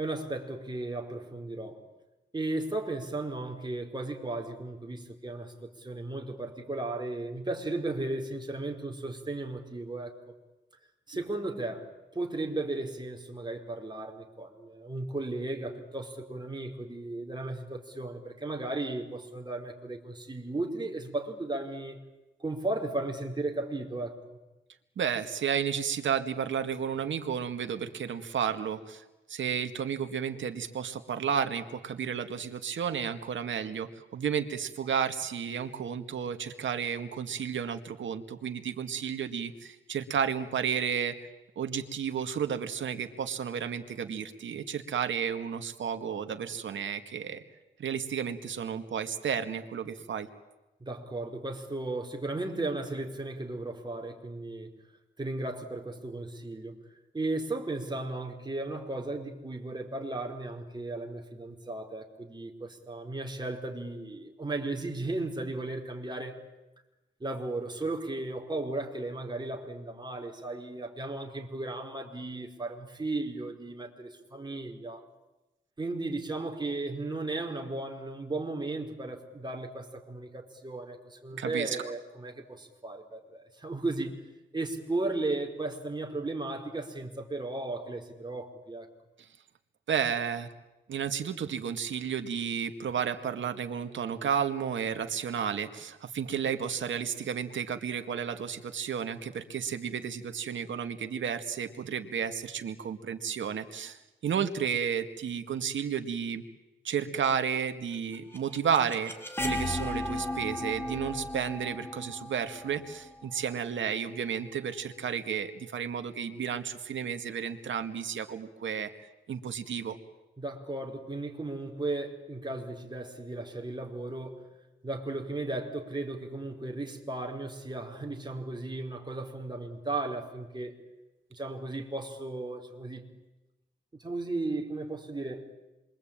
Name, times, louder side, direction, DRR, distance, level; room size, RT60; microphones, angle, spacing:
voice 1, 0.0-1.8 2.3-10.2 11.1-22.0 22.4-24.2 50.8-54.7 55.2-56.7 57.1-66.4 67.2-75.1 75.8-84.2 84.5-88.9 120.4-124.4 124.8-130.8 131.3-133.1 134.0-135.4, right 2 dB, 20° right, 2 dB, 4.7 m, -35 dB
voice 2, 25.0-41.2 41.6-47.4 47.8-50.3 81.4-81.8 89.2-89.3 89.9-90.5 90.9-106.4 106.8-109.1 109.4-118.9 119.3-120.0, right 7 dB, 80° right, 8 dB, 2.0 m, -32 dB
sound 1, 107.9-113.8, left 1 dB, 10° left, 3.9 m, -36 dB
27.5 x 23.5 x 8.9 m, 1.0 s
cardioid pair, 85°, 19 cm